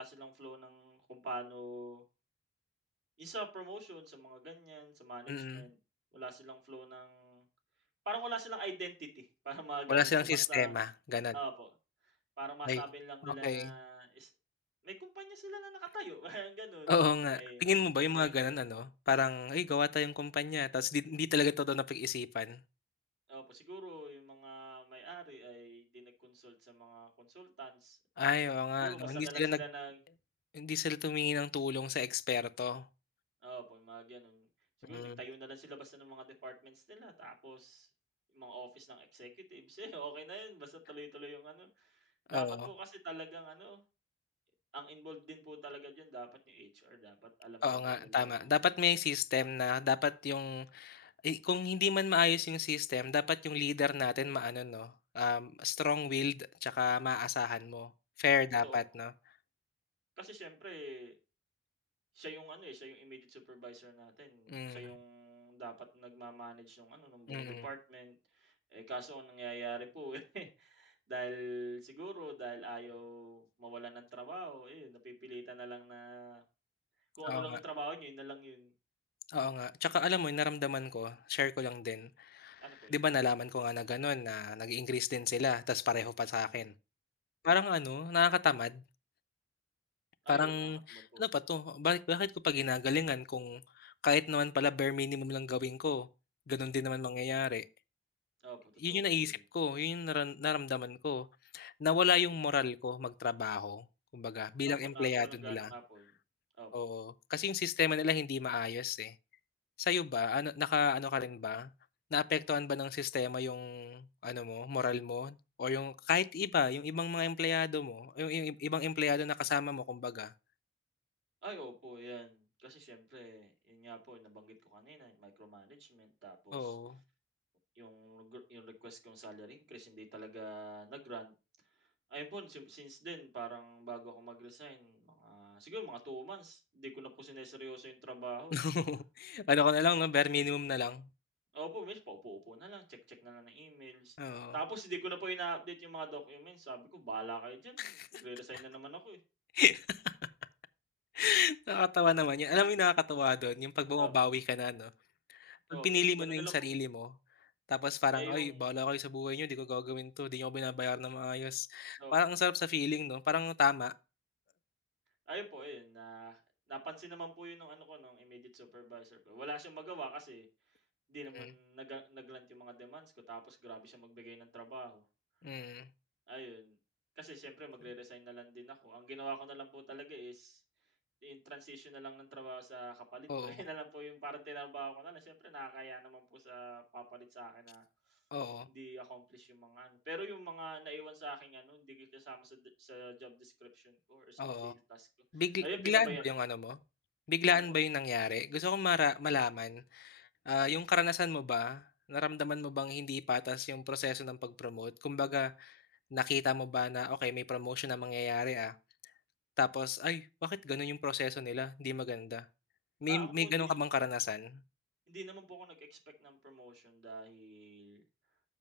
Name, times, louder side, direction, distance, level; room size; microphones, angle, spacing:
voice 1, 0.0-2.0 3.2-5.8 6.1-7.4 8.1-10.1 10.5-10.7 11.3-11.7 12.4-14.3 14.8-16.9 17.4-17.6 18.1-18.3 23.3-28.0 28.8-30.0 33.4-34.5 34.8-37.9 38.3-41.9 42.3-43.8 44.7-48.5 58.6-58.8 60.2-61.2 62.2-76.4 77.2-78.7 82.6-82.9 87.5-87.6 90.3-91.3 98.4-99.4 104.6-106.1 106.6-106.7 121.4-126.8 127.8-131.3 132.1-138.5 141.5-149.2 154.0-154.1 155.7-156.8 158.1-158.6 162.0-162.1 165.3-166.4 166.7-170.5 171.1-175.0 176.3-176.7 177.2-180.6 181.2-187.8 188.7-195.1 195.6-196.2 197.5-197.6 213.1-213.7 215.1-218.0, right 2 dB, 65° right, 2.3 m, -46 dB
voice 2, 5.3-5.7 9.9-11.3 12.7-12.8 13.2-13.7 16.9-22.6 28.2-29.6 30.5-32.8 34.9-35.2 42.3-42.7 47.6-57.9 58.2-59.1 64.5-64.9 67.3-67.6 77.3-77.6 79.3-82.6 82.9-86.7 87.4-88.8 90.3-96.1 96.5-97.6 98.8-101.3 101.5-103.9 104.1-105.7 106.7-109.1 109.8-111.7 112.1-120.3 126.5-127.0 138.5-141.1 144.2-144.5 147.8-148.1 149.5-150.1 151.1-154.9 155.4-157.1 157.7-163.9 171.3-171.5 175.4-175.9 183.3-183.6 188.3-188.7 194.4-194.7 195.3-196.8 197.3-205.8 206.1-208.7 209.6-212.4 213.0-214.6, left 7 dB, 55° left, 0.4 m, -32 dB
7.4 x 5.6 x 5.2 m
head